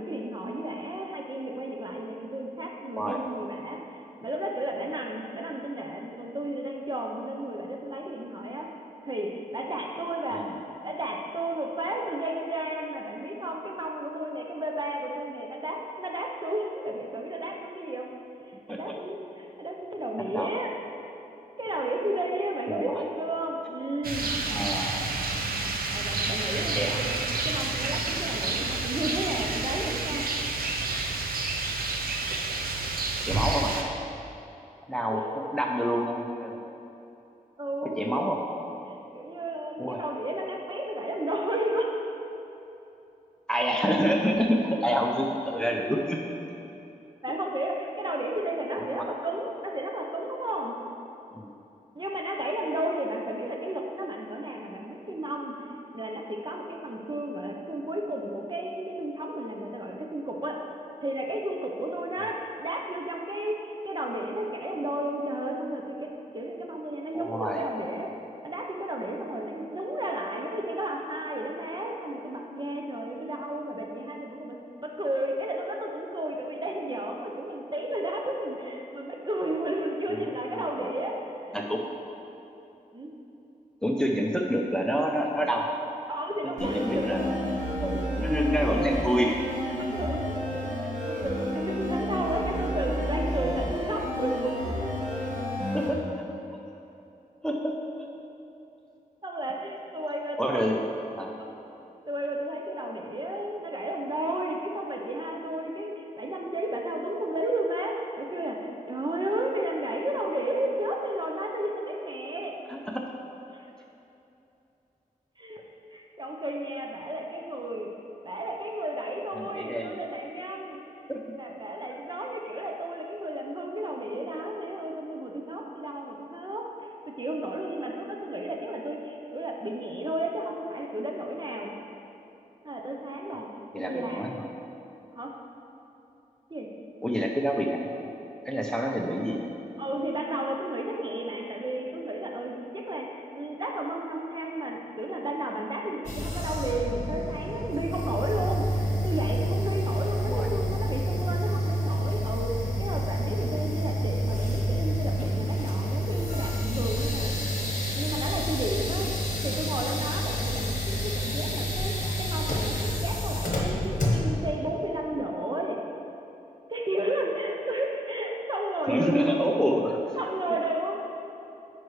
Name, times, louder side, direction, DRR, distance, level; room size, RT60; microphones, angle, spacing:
voice 1, 0.0-3.9 4.2-8.7 9.0-10.6 10.8-18.1 18.7-20.8 21.6-24.3 25.9-27.1 27.4-30.2 35.1-35.5 37.6-38.3 38.9-41.9 47.2-50.8 51.9-60.6 61.0-68.1 68.4-81.6 82.9-83.1 86.1-87.1 88.8-89.0 89.8-90.4 91.1-94.5 99.2-100.8 101.4-101.5 102.1-112.6 113.5-113.6 115.4-115.6 115.9-117.9 118.2-121.1 121.4-131.7 132.6-133.5 133.8-134.2 135.2-135.3 136.5-136.7 139.8-157.3 157.9-159.1 159.4-165.8 166.7-169.4 170.2-171.0, right 1 dB, 30° right, 1 dB, 0.8 m, -33 dB
voice 2, 22.7-23.0 24.5-25.0 26.7-27.0 33.3-33.7 34.9-36.6 37.8-38.4 39.8-40.0 43.5-46.2 48.8-49.1 51.3-51.5 67.1-67.6 80.5-80.9 81.5-81.8 83.8-85.6 86.6-89.4 95.7-96.2 97.4-97.7 100.4-100.8 101.1-101.3 112.7-113.0 119.4-119.9 121.1-121.2 133.7-134.3 137.0-137.9 138.5-139.4 150.2-150.5 168.9-170.0, equal, 5° left, 0 dB, 0.6 m, -28 dB
Rain, 24.0-33.8, right 3 dB, 90° right, 0.6 m, -29 dB
sound 1, 86.6-95.9, equal, 60° right, 1.4 m, -30 dB
sound 2, 146.0-164.5, equal, 55° left, 1.2 m, -29 dB
9.3 x 5.5 x 3.2 m, 2.9 s
wide cardioid pair, 80°, 15 cm